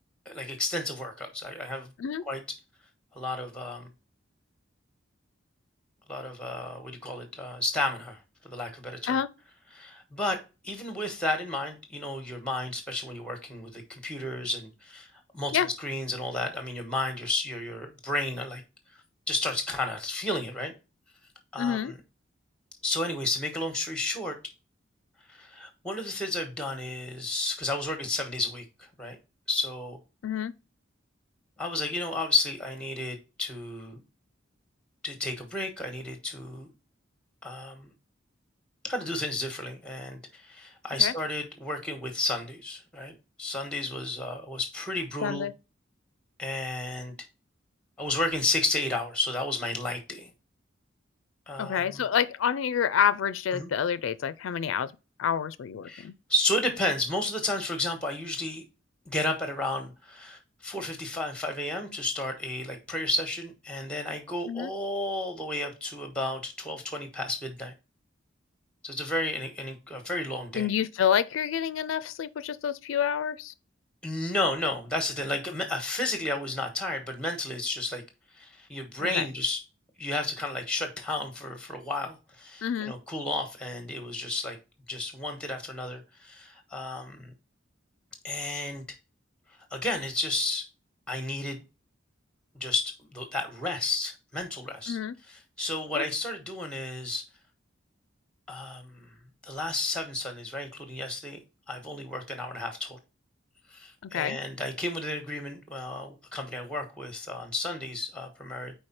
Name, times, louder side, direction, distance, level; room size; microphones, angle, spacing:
voice 1, 0.2-1.9 2.3-2.4 3.1-3.9 6.1-9.2 9.7-15.5 15.8-18.6 19.3-20.7 21.5-21.9 22.8-24.3 25.3-28.6 29.0-29.2 29.5-30.0 31.6-34.0 35.0-36.7 37.4-37.9 38.8-45.5 46.4-47.1 48.0-50.3 51.5-52.0 53.5-53.7 55.9-58.6 59.0-67.7 68.8-70.7 74.0-78.0 78.3-79.6 80.0-84.6 84.9-87.3 88.2-88.8 89.7-90.7 91.1-91.6 92.6-95.0 95.3-97.2 98.5-99.1 99.4-101.4 101.7-103.0 103.7-108.7, left 2 dB, 5° left, 1.2 m, -32 dB
voice 2, 21.6-21.9 30.2-30.5 41.0-41.1 45.2-45.5 51.6-54.9 55.2-56.1 64.5-64.7 70.5-73.5 79.0-79.3 82.6-82.9 94.9-95.1 95.9-96.0 104.0-104.4, left 8 dB, 85° left, 0.4 m, -28 dB
4.7 x 4.6 x 4.3 m
head